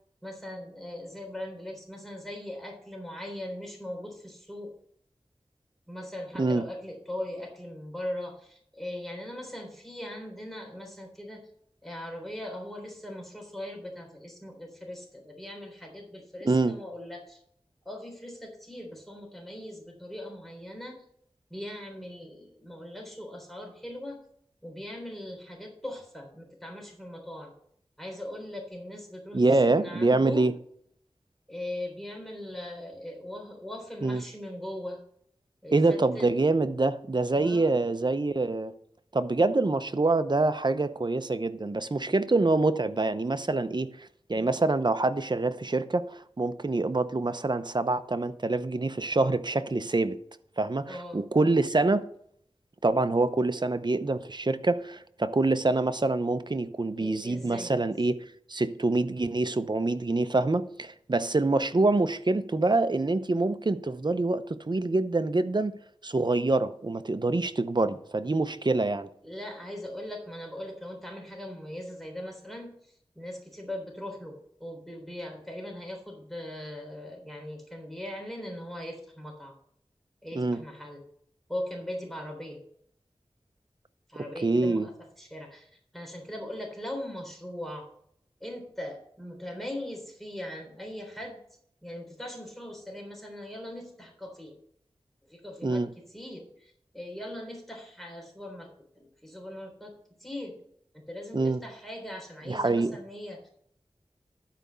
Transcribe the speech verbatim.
مثلا آه، زي براند لبس مثلا، زي اكل معين مش موجود في السوق، مثلا حتى لو امم. اكل ايطالي، اكل من بره. إيه يعني، انا مثلا في عندنا مثلا كده آه، عربيه، هو لسه مشروع صغير بتاع اسمه فريسكا، ده بيعمل حاجات بالفريسكا ما امم. اقولكش. اه في فريسكا كتير، بس هو متميز بطريقه معينه، بيعمل ما اقولكش، واسعار حلوه، وبيعمل حاجات تحفه ما تتعملش في المطاعم. عايزه اقول لك الناس بتروح تشوف من ياه، بيعمل عنده. ايه؟ آه، بيعمل آه، وaf- وافل امم. محشي من جوه. ايه ده؟ طب ده فتة. جامد، ده ده زي اه. زي طب بجد المشروع ده حاجة كويسة جدا، بس مشكلته ان هو متعب بقى. يعني مثلا ايه؟ يعني مم. مثلا لو حد شغال في شركة ممكن يقبض له مثلا سبعة تمن تلاف جنيه في الشهر بشكل ثابت، فاهمة؟ اه. وكل سنة، طبعا هو كل سنة بيقدم في الشركة، فكل سنة مثلا ممكن يكون بيزيد بيزيد. مثلا ايه ستمية جنيه سبعمية جنيه، فاهمة؟ بس المشروع مشكلته بقى ان انت ممكن تفضلي وقت طويل جدا جدا صغيرة وما تقدريش تكبري، فدي مشكلة يعني. لا، عايزه اقول لك، ما انا بقول لك لو انت عامل حاجه مميزه زي ده مثلا، ناس كتير بقى بتروح له، وبيبيع تقريبا هياخد آه، يعني كان بيعلن ان هو هيفتح مطعم، هيفتح امم. محل. هو كان بادي بعربيه، عربيه كده اوكي. موقفه في الشارع. انا عشان كده بقول لك، لو مشروع انت متميز فيه عن اي حد، يعني ما تفتحش مشروع والسلام، مثلا يلا نفتح كافيه، في كافيهات امم. كتير. إيه، يلا نفتح آه، سوبر ماركت، في سوبر ماركت كتير. انت لازم امم. تفتح حاجة عشان دي عايزة مثلا حقيقة. ان هي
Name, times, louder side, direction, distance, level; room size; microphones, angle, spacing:
voice 1, 0.2-4.7 5.9-11.4 11.8-17.4 17.9-21.0 21.5-24.2 24.6-27.5 28.0-30.4 31.5-35.0 35.6-36.3 37.3-37.8 50.9-51.2 56.8-57.8 69.2-79.6 80.2-81.0 81.5-82.6 84.1-87.9 88.4-91.4 91.8-94.5 95.3-95.8 96.1-98.7 99.0-99.9 100.2-100.5 100.9-103.5, left 1 dB, ahead, 3.6 m, -40 dB
voice 2, 16.4-16.8 29.3-30.5 34.0-34.2 35.7-38.7 39.1-50.2 50.6-52.1 52.8-58.1 58.5-65.7 66.0-69.1 80.3-80.6 84.4-84.9 95.6-95.9 101.3-101.6 102.5-103.0, right 2 dB, 45° right, 0.7 m, -26 dB
11.5 x 5.0 x 6.8 m
wide cardioid pair, 45°, 11 cm